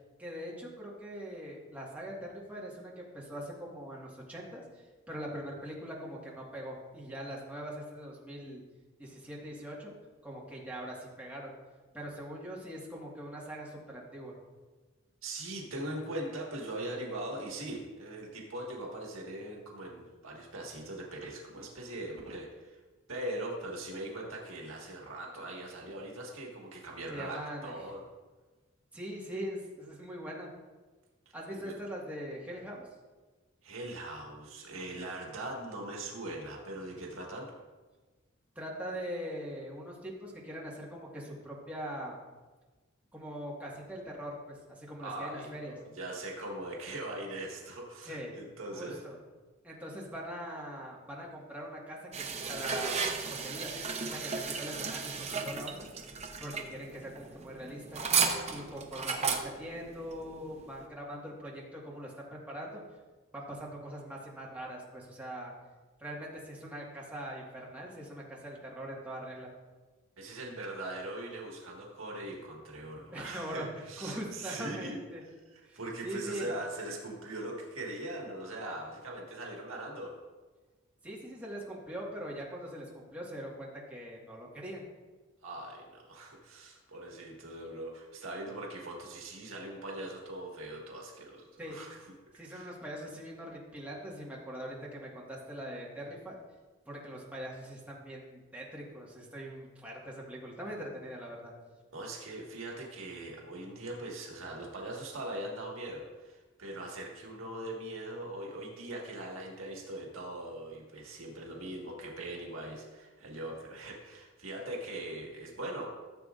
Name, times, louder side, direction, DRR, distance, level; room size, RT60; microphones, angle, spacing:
voice 1, 0.2-4.6 5.1-8.6 9.0-9.9 10.2-11.5 11.9-14.3 27.1-27.7 28.9-30.5 31.3-32.9 38.5-42.2 43.1-45.7 48.0-48.4 48.7-49.2 49.6-52.0 52.3-53.0 53.3-53.7 54.0-55.9 56.4-58.0 58.5-62.8 63.3-65.5 66.0-69.5 73.1-73.7 74.0-75.2 75.6-76.5 81.0-84.8 91.6-91.8 92.3-96.4 96.8-101.5, equal, 5° right, -4 dB, 1.6 m, -42 dB
voice 2, 15.2-22.8 23.1-28.0 31.6-31.7 33.6-37.5 45.0-49.0 70.2-75.0 75.7-80.2 85.4-92.1 92.4-92.7 101.9-115.9, right 1 dB, 75° right, -1 dB, 1.7 m, -41 dB
sound 1, 52.1-60.8, right 5 dB, 30° right, 0.8 m, -34 dB
14.5 x 7.3 x 2.5 m, 1.3 s
head